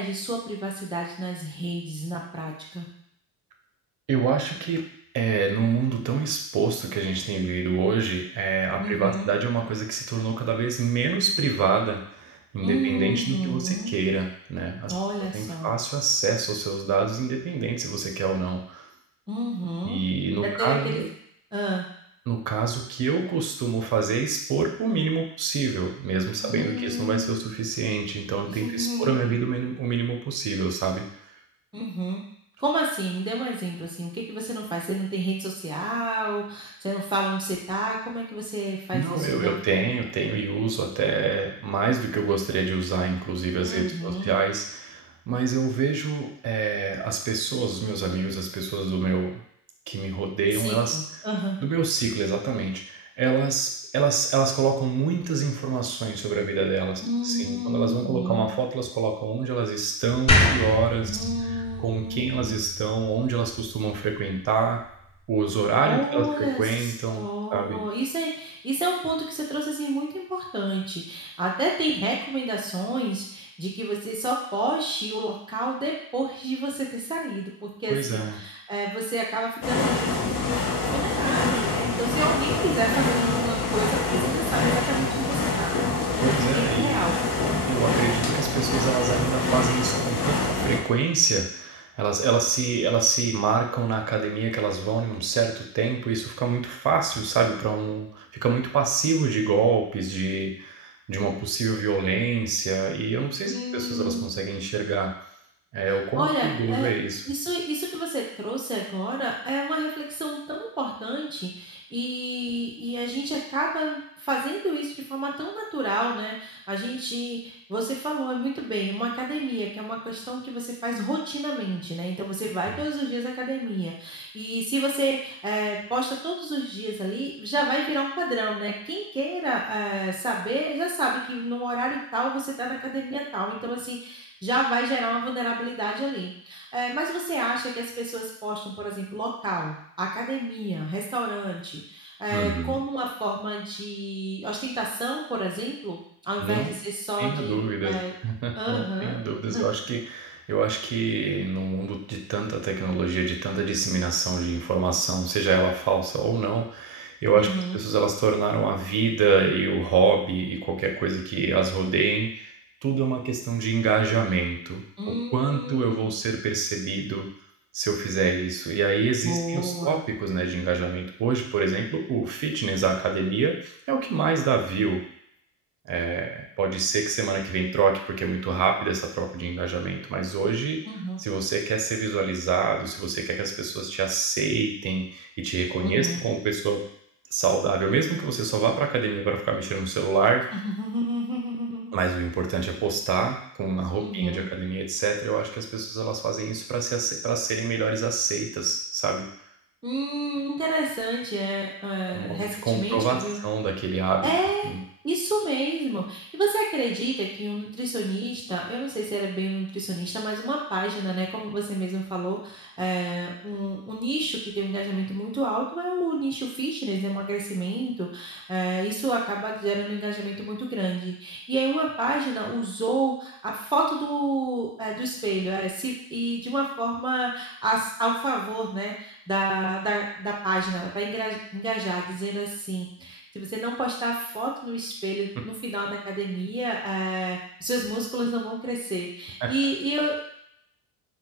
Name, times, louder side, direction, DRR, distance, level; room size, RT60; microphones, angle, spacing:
voice 1, 0.0-2.9 8.8-9.3 12.6-13.9 14.9-15.7 19.3-20.0 20.4-21.0 21.5-21.9 26.4-27.5 28.5-29.4 31.7-32.2 32.6-39.6 43.6-44.3 50.6-51.6 57.0-58.5 61.1-62.6 65.8-80.2 80.8-85.7 86.4-87.2 103.4-104.3 106.1-106.9 107.2-147.6 147.8-148.1 148.5-149.1 149.5-149.6 157.3-157.8 165.0-166.1 169.2-170.0 180.9-181.2 185.8-186.2 190.5-191.9 194.0-194.4 199.8-203.4 204.2-204.7 205.0-240.2, right 2 dB, 10° right, -2 dB, 0.9 m, -29 dB
voice 2, 4.1-4.8 5.1-14.9 15.3-18.9 19.8-21.1 22.3-31.1 38.9-49.3 49.9-51.0 51.6-64.8 65.3-67.2 67.5-67.8 77.9-78.4 86.2-87.0 87.6-105.1 105.7-107.2 122.7-122.8 142.3-142.8 146.4-146.7 147.2-148.0 148.2-162.5 162.8-164.8 165.3-167.3 167.7-175.0 175.9-180.8 181.2-186.8 187.3-190.5 191.9-199.3 202.1-204.3 204.6-204.8 239.4-239.6, right 6 dB, 55° right, 4 dB, 0.7 m, -26 dB
sound 1, 60.3-63.4, left 1 dB, 15° left, 0.6 m, -24 dB
sound 2, 79.6-90.8, left 3 dB, 60° left, 0.8 m, -25 dB
3.6 x 2.2 x 3.0 m, 0.68 s
supercardioid pair, 90°, 37 cm